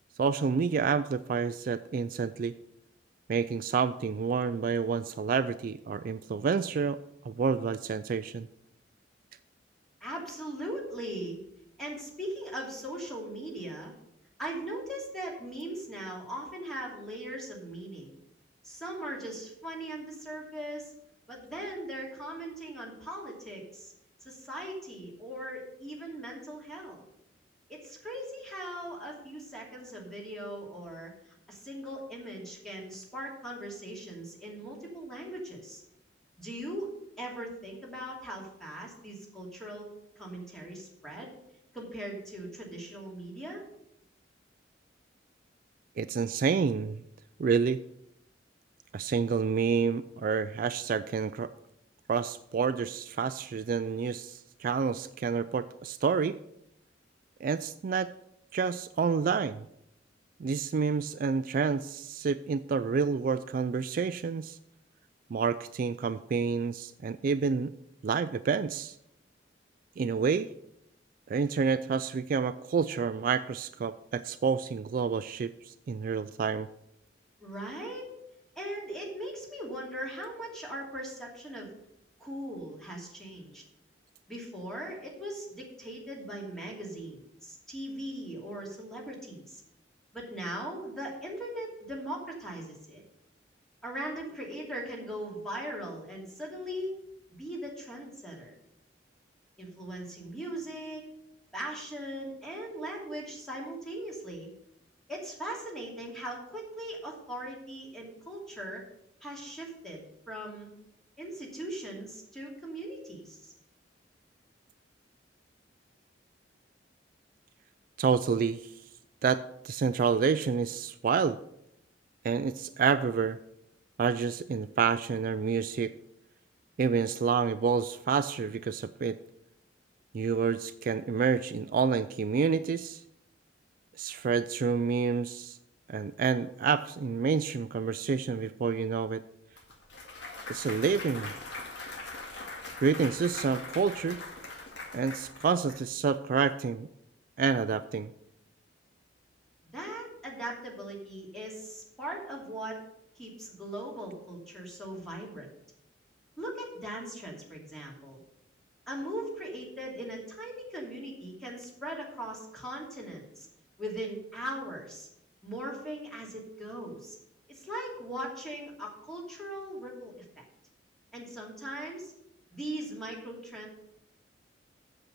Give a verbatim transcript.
Social media amplifies that instantly, making something worn by one celebrity or influencer a worldwide sensation. Absolutely. And speaking of social media, I've noticed that memes now often have layers of meaning. Some are just funny on the surface, but then they're commenting on politics, society, or even mental health. It's crazy how a few seconds of video or a single image can spark conversations in multiple languages. Do you ever think about how fast these cultural commentaries spread compared to traditional media? It's insane, really. A single meme or hashtag can cr- cross borders faster than news channels can report a story. And it's not just online. These memes and trends seep into real world conversations, marketing campaigns, and even live events. In a way, the internet has become a cultural microscope exposing global shifts in real time. Right? And it makes me wonder how much our perception of cool has changed. Before, it was dictated by magazines, T V, or celebrities. But now, the internet democratizes it. A random creator can go viral and suddenly be the trendsetter, influencing music, fashion, and language simultaneously. It's fascinating how quickly authority in culture has shifted from institutions to communities. Totally. That decentralization is wild, and it's everywhere, not just in fashion or music. Even slang evolves faster because of it. New words can emerge in online communities, spread through memes, and end up in mainstream conversation before you know it. It's a living, breathing system of culture, and it's constantly self-correcting and adapting. That adaptability is part of what keeps global culture so vibrant. Look at dance trends, for example. A move created in a tiny community can spread across continents within hours, morphing as it goes. It's like watching a cultural ripple effect. And sometimes these micro trends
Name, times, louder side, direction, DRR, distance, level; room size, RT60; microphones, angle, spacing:
voice 1, 0.2-2.5 3.3-7.0 7.2-8.5 46.0-47.0 47.4-47.8 48.9-51.5 52.1-56.4 57.4-58.1 58.5-59.6 60.4-64.6 65.3-67.7 68.0-69.0 70.0-70.5 71.3-76.7 118.0-118.7 119.2-121.4 122.2-123.4 124.0-125.9 126.8-129.2 130.1-133.0 134.0-135.6 135.9-139.2 140.5-141.3 142.8-144.2 144.9-146.9 147.4-148.1, right 5 dB, 50° right, 13 dB, 0.3 m, -28 dB
voice 2, 10.0-11.4 11.8-13.9 14.4-18.2 18.6-20.9 21.3-23.9 24.2-27.0 27.7-31.1 31.5-35.8 36.4-36.9 37.2-39.9 40.2-41.3 41.7-43.6 77.4-78.1 78.6-81.7 82.2-83.6 84.3-89.6 90.1-93.0 93.8-97.0 97.4-98.5 99.6-101.0 101.5-104.5 105.1-108.8 109.2-110.7 111.2-113.5 149.6-152.8 153.2-155.5 156.4-158.2 158.9-163.5 163.8-165.1 165.4-167.2 167.5-170.4 171.1-172.1 172.5-173.7, right 1 dB, 5° left, -2 dB, 2.6 m, -39 dB
Clapping / Cheering / Applause, 139.6-145.8, left 2 dB, 75° left, 2.0 m, -42 dB
8.0 x 7.3 x 6.7 m, 0.78 s
head